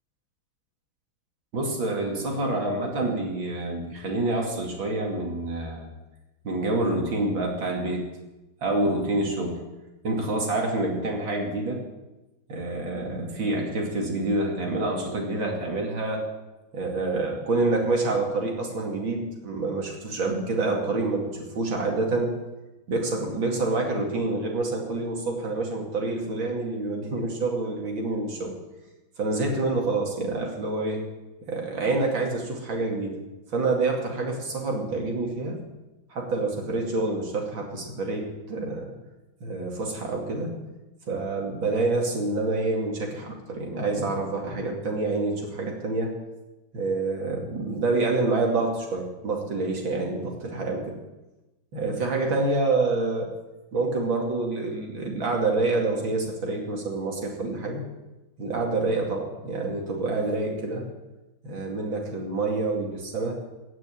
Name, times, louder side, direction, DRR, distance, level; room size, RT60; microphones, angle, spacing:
voice 1, 1.5-5.9 6.4-8.0 8.6-9.6 10.0-11.8 12.5-16.3 16.7-22.4 22.9-28.5 29.2-31.0 31.5-33.2 33.5-35.6 36.1-38.9 39.4-40.5 41.1-46.1 46.7-51.0 51.7-53.3 53.7-57.8 58.4-60.8 61.4-63.4, right 2 dB, 70° right, 1 dB, 3.2 m, -27 dB
16.5 x 6.2 x 9.0 m, 1.0 s
omnidirectional pair, 2.2 m